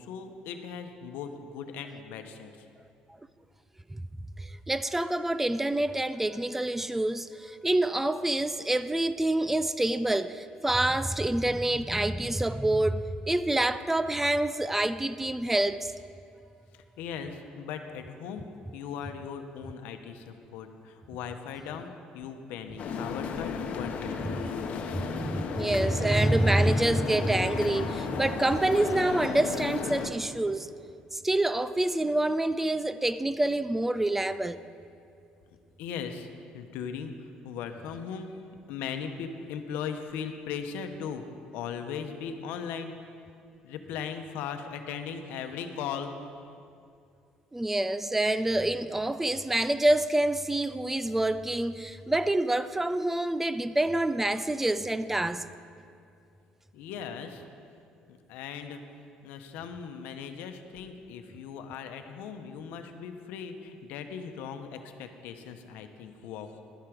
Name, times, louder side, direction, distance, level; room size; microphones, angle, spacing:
voice 1, 0.0-2.5 17.0-18.5 18.7-21.9 22.1-24.5 35.8-36.3 36.5-38.4 38.7-41.2 41.5-42.9 43.6-46.2 56.7-57.5 58.1-66.6, left 7 dB, 85° left, 0.9 m, -38 dB
voice 2, 4.4-15.9 24.2-24.4 25.0-30.7 31.1-34.6 47.5-55.4, right 1 dB, 10° right, 0.3 m, -27 dB
sagrada familia cathedral all back, 22.8-30.1, left 5 dB, 55° left, 1.0 m, -34 dB
11.5 x 10.5 x 5.0 m
cardioid pair, 120°, 3 cm